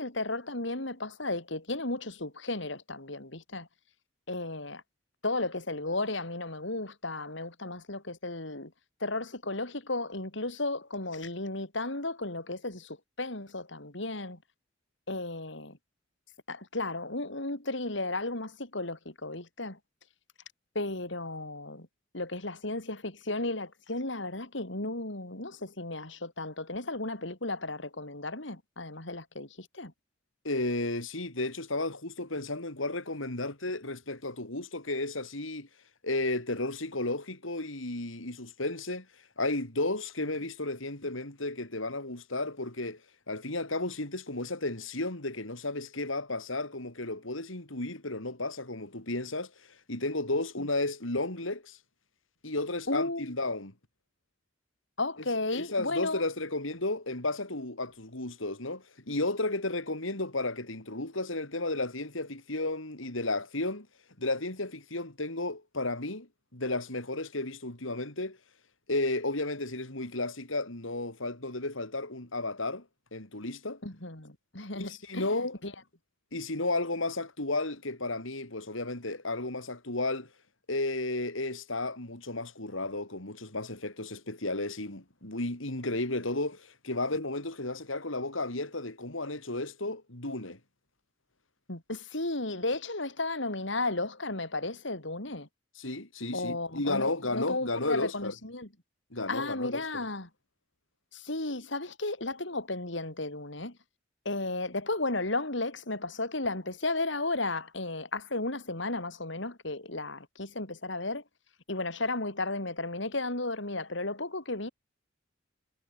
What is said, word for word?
el terror también me pasa de que tiene muchos subgéneros también, ¿viste? Eh, todo lo que es el gore a mí no me gusta, me gusta más lo que es el terror psicológico, incluso como limitando con lo que es el suspenso también. Eh, claro, un, un thriller, algo más psicológico, ¿viste? Pero lo que es la ciencia ficción y la acción, la verdad que no, no sé si me hallo tanto. ¿Tenés alguna película para recomendarme, además de las que dijiste? Eh, sí, de hecho estaba justo pensando en cuál recomendarte respecto a tu gusto, que es así eh, terror psicológico y, y suspense. Hay dos que me he visto recientemente que te van a gustar porque al fin y al cabo sientes como esa tensión de que no sabes qué va a pasar, como que lo puedes intuir, pero no pasa como tú piensas. Y tengo dos, una es Longlegs y otra es Uh, Until Dawn. ok, Es- esas dos te bueno, las recomiendo en base a tu, a tus gustos, ¿no? Y otra que te recomiendo para que te introduzcas en el tema de la ciencia ficción y de la acción. De la ciencia ficción tengo, para mí, de las mejores que he visto últimamente. Eh, obviamente, si eres muy clásica, no, fal- no debe faltar un Avatar en tu lista. ujú. Y si no, Bien. y si no, algo más actual, que para mí, pues obviamente, algo más actual eh, está mucho más currado, con muchos más efectos especiales y muy increíble todo, que va a haber momentos que te vas a quedar con la boca abierta de cómo han hecho esto, Dune. Sí, de hecho no estaba nominada al Oscar, me parece, Dune. Sí, sí, sí. O, Y o no, ganó, no ganó, tuvo un ganó poco de el Oscar. reconocimiento. Ganó, Ah, ganó el Oscar. mirá. Sí, ¿sabés qué? La tengo pendiente, Dune. Eh, después, bueno, Longlegs me pasó que la empecé a ver ahora, eh, hace una semana más o menos que la quise empezar a ver. Y bueno, ya era muy tarde y me terminé quedando dormida, pero lo poco que vi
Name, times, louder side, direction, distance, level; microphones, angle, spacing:
voice 1, 0.0-3.7 4.3-4.8 5.2-8.7 9.0-14.4 15.1-15.8 16.5-19.8 20.7-21.9 22.1-29.9 50.6-50.7 52.9-53.3 55.0-56.2 73.8-75.3 75.6-75.7 91.7-95.5 96.3-98.7 99.3-100.3 101.1-103.8 104.2-111.2 111.7-114.7, left 2 dB, 65° left, 4.3 m, -34 dB
voice 2, 30.4-35.7 36.0-39.1 39.4-43.0 43.3-49.5 49.9-51.8 52.4-53.7 55.5-63.9 64.2-68.4 68.9-72.8 73.1-73.8 74.7-75.5 76.3-80.3 80.7-90.6 95.8-98.3 99.1-100.0, left 2 dB, 85° left, 5.1 m, -33 dB
head